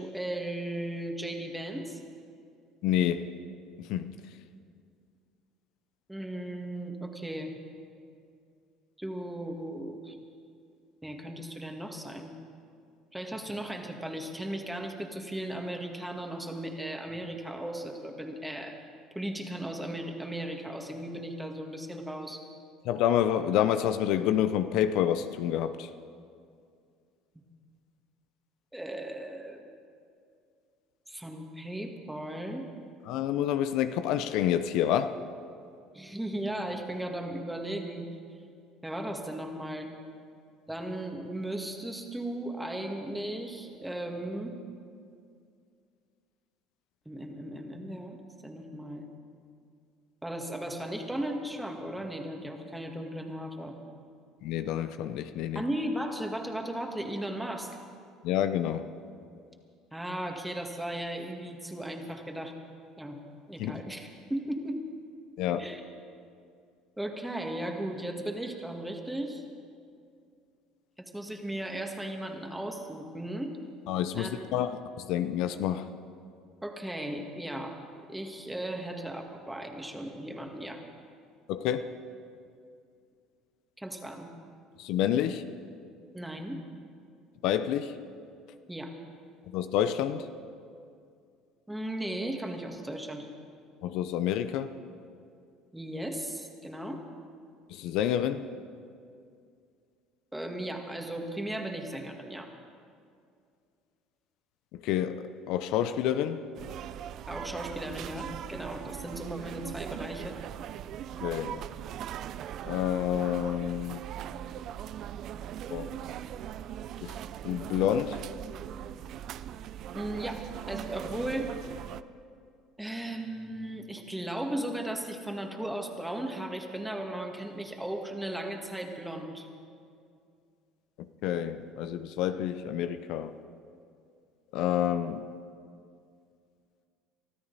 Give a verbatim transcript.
Äh, J D Vance? Nee. Mm, okay. Du. Wer könntest du denn noch sein? Vielleicht hast du noch einen Tipp, weil ich kenne mich gar nicht mit so vielen Amerikanern aus Amer äh, Amerika aus, also bin, äh, Politikern aus Ameri Amerika aus. Irgendwie bin ich da so ein bisschen raus. Ich habe damals, damals was mit der Gründung von PayPal was zu tun gehabt. Äh, von PayPal? Ah, du musst noch ein bisschen deinen Kopf anstrengen jetzt hier, wa? Ja, ich bin gerade am Überlegen. Wer war das denn nochmal? Dann müsstest du eigentlich. Ähm, M, M, M, M, M, wer war das denn nochmal? War das, aber es war nicht Donald Trump, oder? Nee, der hat ja auch keine dunklen Haare. Nee, Donald Trump nicht. Nee, nee. Ah, nee, warte, warte, warte, warte. Elon Musk. Ja, genau. Ah, okay, das war ja irgendwie zu einfach gedacht. Ja, egal. Ja. Okay, ja gut, jetzt bin ich dran, richtig? Jetzt muss ich mir erstmal jemanden aussuchen. Ah, jetzt muss äh, ich mal ausdenken erstmal. Okay, ja. Ich äh, hätte aber eigentlich schon jemanden, ja. Okay. Kannst raten. Bist du männlich? Nein. Weiblich? Ja. Aus Deutschland? Nee, ich komme nicht aus Deutschland. Kommst du aus Amerika? Yes, genau. Bist du Sängerin? Ähm, ja, also primär bin ich Sängerin, ja. Okay, auch Schauspielerin? Auch Schauspielerin, ja, genau. Das sind so mal meine zwei Bereiche. Okay. Ähm. Oh. Blond? Ja, also obwohl. Ähm, ich glaube sogar, dass ich von Natur aus braunhaarig bin, aber man kennt mich auch schon eine lange Zeit blond. Okay, also du bist weiblich, Amerika. Ähm.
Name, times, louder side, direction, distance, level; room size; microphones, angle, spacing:
voice 1, 0.0-2.0 6.1-7.6 9.0-10.2 11.0-12.3 13.1-18.8 19.2-22.5 28.7-29.7 31.1-32.7 35.9-38.1 38.8-39.9 40.7-44.6 47.1-49.1 50.2-53.8 55.6-57.7 59.9-62.5 63.0-63.2 63.5-64.9 65.6-65.8 67.0-69.4 71.0-73.6 74.1-74.6 76.6-77.8 78.1-80.8 83.8-84.3 86.1-86.6 88.7-88.9 91.7-93.3 95.7-97.0 100.3-102.5 107.3-110.4 119.9-121.5 122.8-129.5, right 1 dB, 5° right, 2.0 m, -36 dB
voice 2, 2.8-3.4 3.9-4.1 22.9-25.9 33.1-35.1 54.4-55.6 58.2-58.9 63.6-63.8 65.4-65.7 73.9-75.9 81.5-81.9 84.8-85.4 87.4-88.0 89.5-90.3 93.8-94.7 97.7-98.5 104.7-106.4 111.2-111.6 112.6-114.1 115.7-115.9 117.0-117.2 117.4-118.3 131.0-133.4 134.5-135.3, left 10 dB, 70° left, 0.6 m, -28 dB
sound 1, 106.5-122.0, right 10 dB, 60° right, 0.5 m, -40 dB
24.0 x 13.5 x 4.1 m
supercardioid pair, 85°, 0 cm